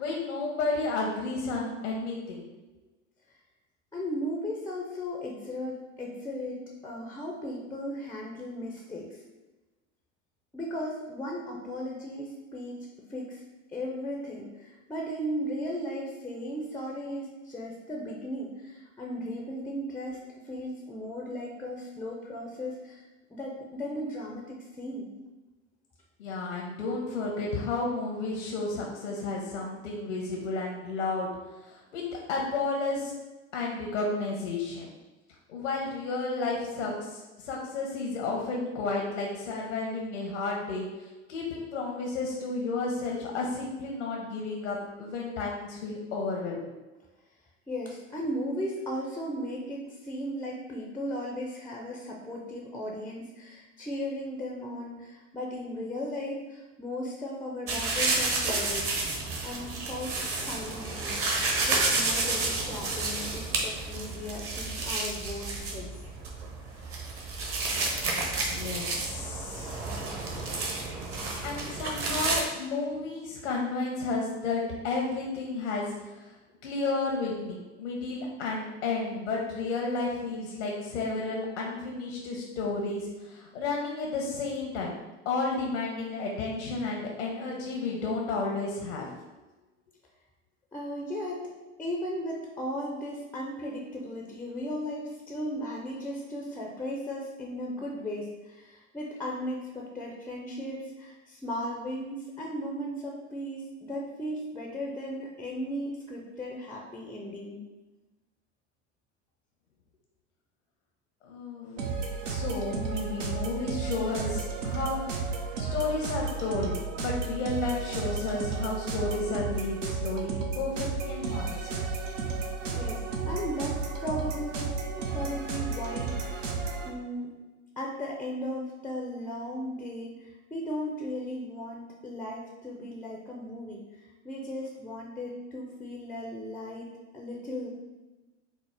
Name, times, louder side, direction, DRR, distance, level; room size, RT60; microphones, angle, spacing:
voice 1, 0.0-2.5 26.2-31.3 31.6-32.0 32.3-33.1 33.5-34.9 35.5-46.7 68.4-69.9 71.4-76.3 76.6-84.9 85.3-89.1 111.2-111.8 112.3-115.1 115.6-121.7, left 3 dB, 85° left, -1 dB, 0.7 m, -32 dB
voice 2, 3.9-9.2 10.5-13.4 13.7-20.2 20.4-23.0 23.3-25.1 47.7-58.9 59.4-60.1 60.4-61.2 61.6-65.9 71.3-71.4 90.7-91.5 91.8-107.6 122.7-124.7 125.1-126.4 126.8-127.3 127.8-137.7, equal, 5° left, -1 dB, 0.3 m, -36 dB
sound 1, 57.7-72.4, right 3 dB, 40° right, 0.8 m, -30 dB
sound 2, 111.8-126.9, right 4 dB, 90° right, 0.6 m, -33 dB
4.1 x 2.1 x 3.2 m, 1.1 s
hypercardioid pair, 90°, 36 cm